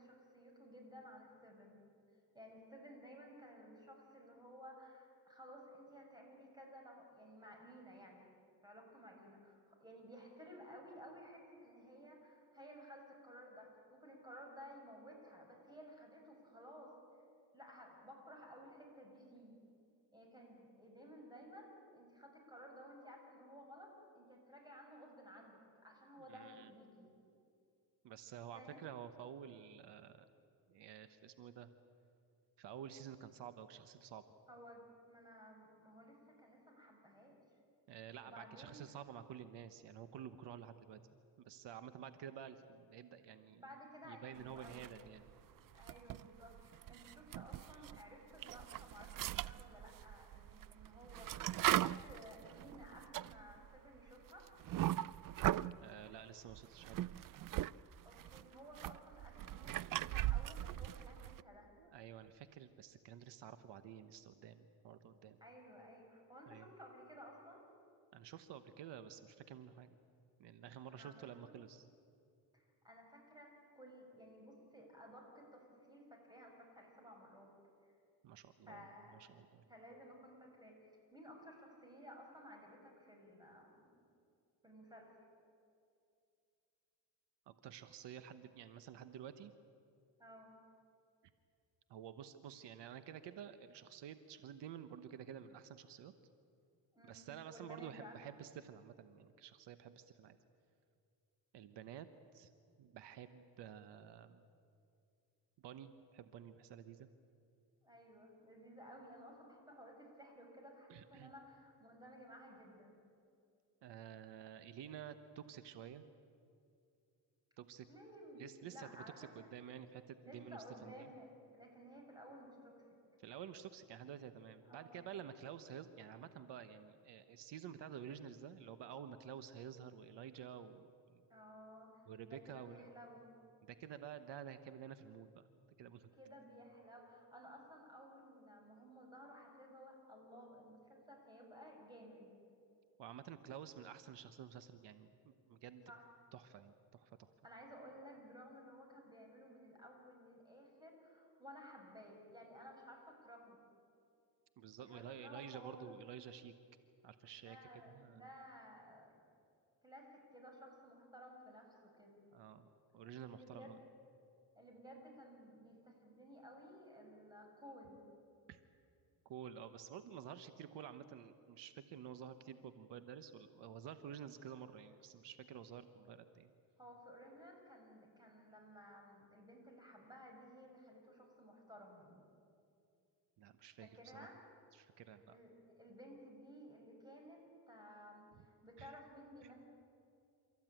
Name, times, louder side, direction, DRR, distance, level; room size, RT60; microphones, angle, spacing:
voice 1, 0.0-1.8 2.3-8.3 8.6-16.9 17.5-19.6 20.1-27.1 28.5-28.9 34.5-37.4 38.2-38.9 43.5-44.9 45.7-54.5 58.0-61.7 65.4-67.6 70.9-71.6 72.5-77.5 77.8-77.9 78.7-79.2 79.7-80.8 81.1-84.0 84.6-85.1 90.2-90.5 96.9-98.2 107.8-113.0 117.9-119.5 120.2-122.8 124.6-125.1 131.3-133.3 136.2-142.3 145.9-146.1 147.4-153.6 154.8-155.9 156.2-156.3 157.4-159.2 159.8-162.2 163.2-163.9 164.6-168.1 176.8-182.3 183.8-184.4 185.1-189.5, equal, 10° right, 0 dB, 7.1 m, -56 dB
voice 2, 26.3-26.7 28.0-30.3 30.7-31.7 32.6-34.2 37.9-41.0 41.4-43.6 44.0-45.2 55.8-57.2 61.8-65.4 66.5-66.7 68.1-70.0 70.4-71.9 78.2-79.6 87.5-89.5 91.9-96.1 97.0-100.4 101.5-102.1 102.3-102.5 102.8-104.4 105.6-107.1 110.9-111.3 113.8-116.0 117.6-117.9 118.3-121.1 123.2-131.2 132.1-132.9 133.6-135.5 135.8-136.1 143.0-145.9 146.3-147.3 154.6-156.5 157.0-157.6 157.9-158.3 162.3-162.7 162.9-163.8 168.5-168.6 169.2-176.5 183.4-184.3 184.7-185.4 188.8-188.9, right 9 dB, 85° right, 11 dB, 1.1 m, -51 dB
sound 1, 44.6-45.3 45.7-48.0 48.3-55.8 56.5-57.7 58.0-61.4, right 13 dB, 55° right, 0.5 m, -39 dB
29.0 x 14.5 x 9.1 m, 2.5 s
cardioid pair, 95°, 41 cm